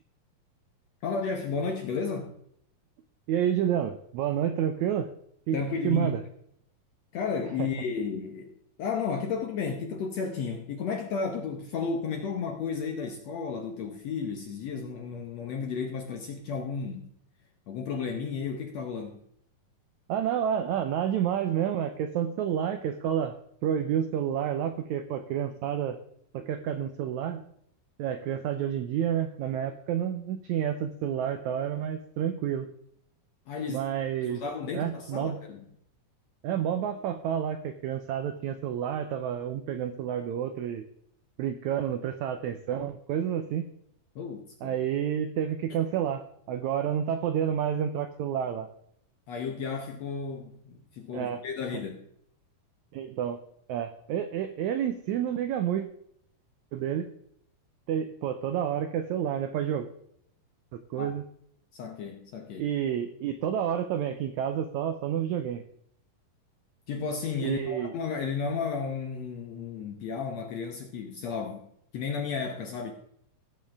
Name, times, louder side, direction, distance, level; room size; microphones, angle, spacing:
voice 1, 1.0-2.3 5.5-6.1 7.1-8.5 8.8-17.1 17.7-19.2 33.5-33.9 34.2-35.6 44.1-44.7 45.7-45.8 49.3-52.1 61.0-61.1 61.7-62.7 66.9-72.9, left 5 dB, 70° left, 1.6 m, -33 dB
voice 2, 3.3-5.1 5.5-6.2 7.6-7.7 20.1-23.4 23.6-26.0 26.3-27.4 28.0-32.7 33.7-34.4 34.7-35.4 36.4-40.8 41.4-43.7 44.6-48.7 51.1-51.4 52.9-53.4 53.7-55.9 56.7-57.1 57.9-59.9 60.9-61.2 62.6-65.6 67.4-67.9, right 9 dB, 85° right, 1.6 m, -29 dB
17.0 x 7.6 x 3.5 m
omnidirectional pair, 4.1 m